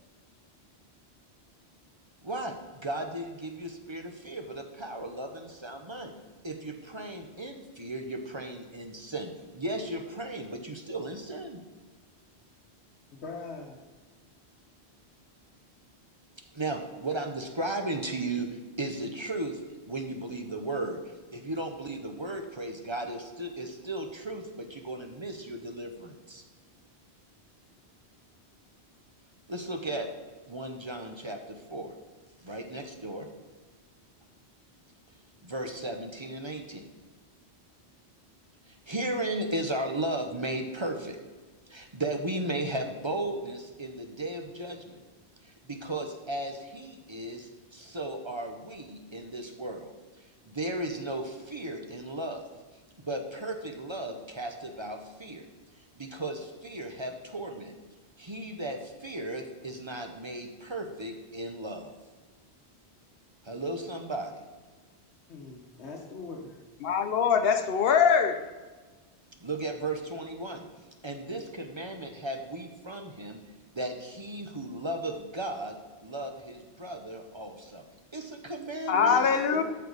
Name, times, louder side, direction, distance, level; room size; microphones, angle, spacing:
voice 1, 2.2-6.1 6.4-11.6 16.5-18.5 18.8-26.4 29.5-30.1 30.5-31.9 32.4-33.3 35.4-36.8 38.7-41.2 41.7-45.0 45.4-49.9 50.2-52.5 53.0-55.5 56.0-57.7 58.2-61.9 63.4-64.3 69.4-70.6 71.0-73.4 73.7-75.8 76.0-77.8 78.1-79.3, right 1 dB, 30° right, 0.7 m, -35 dB
voice 2, 13.1-13.8 65.3-66.6 78.9-79.2 79.5-79.6, left 3 dB, 80° left, 1.2 m, -41 dB
voice 3, 66.8-68.5 78.9-79.6, left 6 dB, 65° left, 0.9 m, -23 dB
13.0 x 4.7 x 4.0 m
omnidirectional pair, 1.1 m